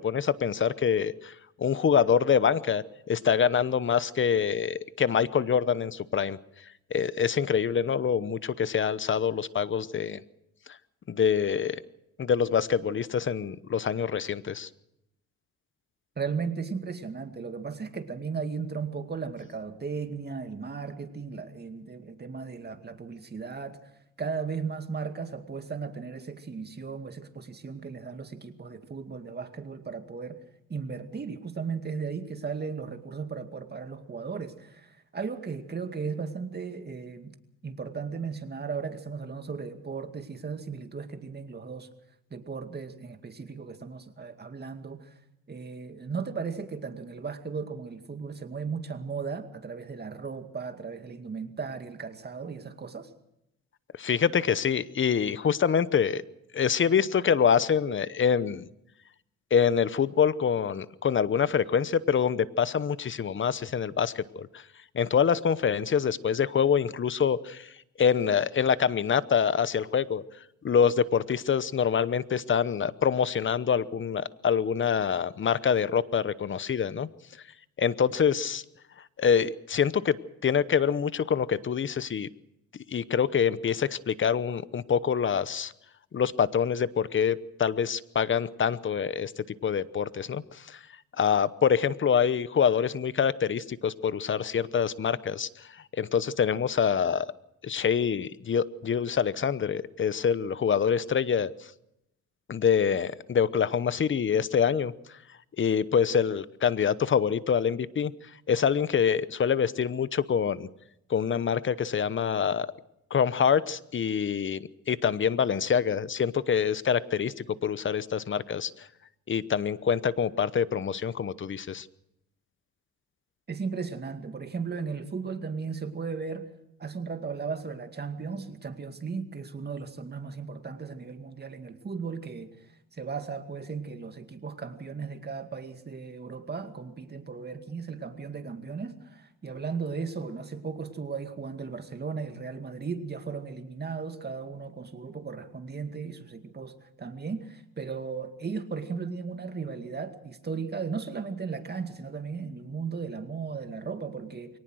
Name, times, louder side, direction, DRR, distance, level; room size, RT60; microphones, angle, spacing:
voice 1, 0.0-6.4 6.9-10.2 11.1-11.8 12.2-14.7 54.0-56.2 56.5-58.7 59.5-64.6 64.9-70.2 70.6-77.1 77.8-78.6 79.2-80.2 80.4-82.3 82.9-85.7 86.1-90.8 91.2-97.3 97.6-101.5 102.5-104.9 105.6-108.1 108.5-110.7 111.1-112.7 113.1-118.9 119.3-121.9, left 7 dB, 40° left, 17 dB, 0.9 m, -25 dB
voice 2, 16.2-23.8 24.2-30.4 30.7-37.3 37.6-41.9 42.3-45.1 45.5-53.1 123.5-126.5 126.8-132.6 132.9-154.6, right 5 dB, 35° right, 7 dB, 2.3 m, -36 dB
23.0 x 18.5 x 6.3 m, 0.81 s
cardioid pair, 90°, 30 cm